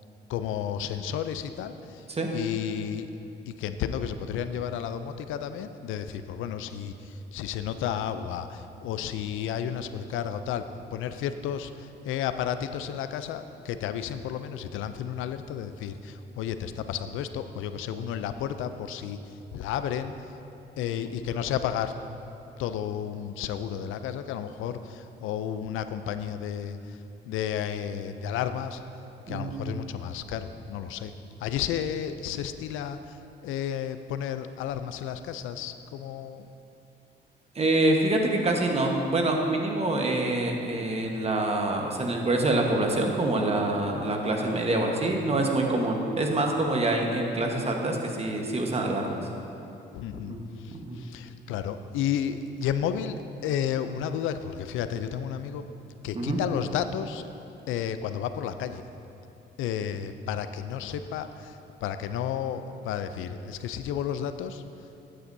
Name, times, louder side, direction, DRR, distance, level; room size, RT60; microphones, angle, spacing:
voice 1, 0.3-3.1 3.5-20.3 20.8-21.9 22.6-27.0 27.3-28.8 29.3-31.1 31.4-36.5 49.9-55.7 56.0-57.3 57.7-58.8 59.6-64.6, left 9 dB, 85° left, 10 dB, 0.4 m, -32 dB
voice 2, 29.3-29.6 37.5-49.2 50.3-50.5 50.7-51.0 56.1-56.4, right 2 dB, 30° right, 1 dB, 1.2 m, -26 dB
12.5 x 8.7 x 2.7 m, 2.8 s
cardioid pair, 90°, 20 cm